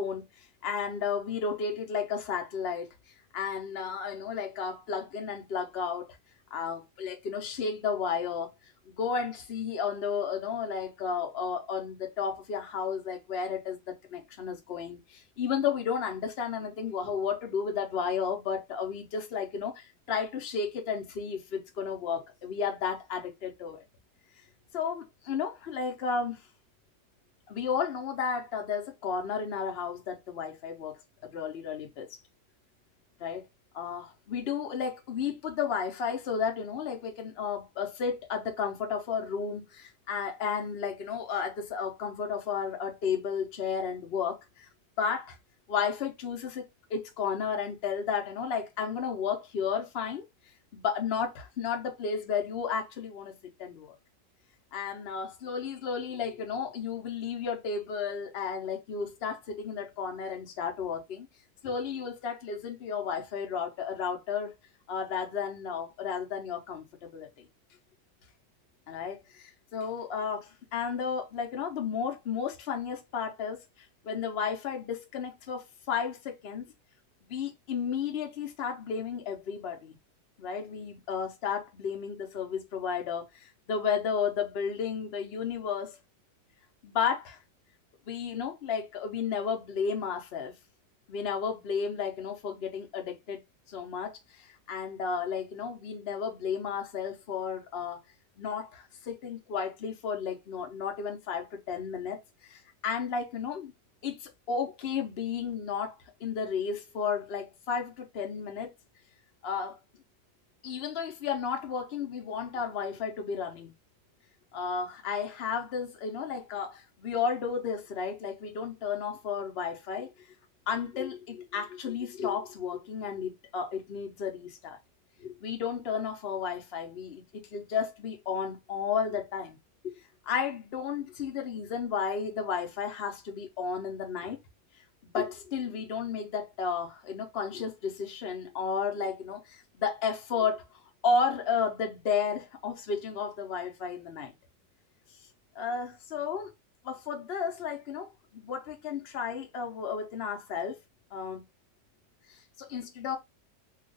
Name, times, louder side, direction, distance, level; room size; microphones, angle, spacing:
voice 1, 0.0-2.9 3.3-6.2 6.5-8.5 8.9-23.8 24.7-26.4 27.5-31.0 31.2-32.2 33.2-33.4 33.7-44.7 45.0-45.4 45.7-50.2 50.7-53.3 53.6-54.0 54.7-61.3 61.6-64.5 64.9-67.5 68.9-73.6 74.0-76.7 77.3-79.9 80.4-85.9 86.8-87.4 88.1-90.5 91.1-93.4 93.7-98.0 98.4-102.2 102.5-103.7 104.0-108.7 109.4-109.8 110.6-113.7 114.5-120.1 120.7-124.8 125.2-129.6 129.8-130.0 130.3-134.4 135.0-140.6 141.0-144.3 145.5-146.5 146.8-150.8 151.1-151.4 152.3-153.2, left 6 dB, 50° left, 0.8 m, -33 dB
2.8 x 2.4 x 3.9 m
omnidirectional pair, 1.8 m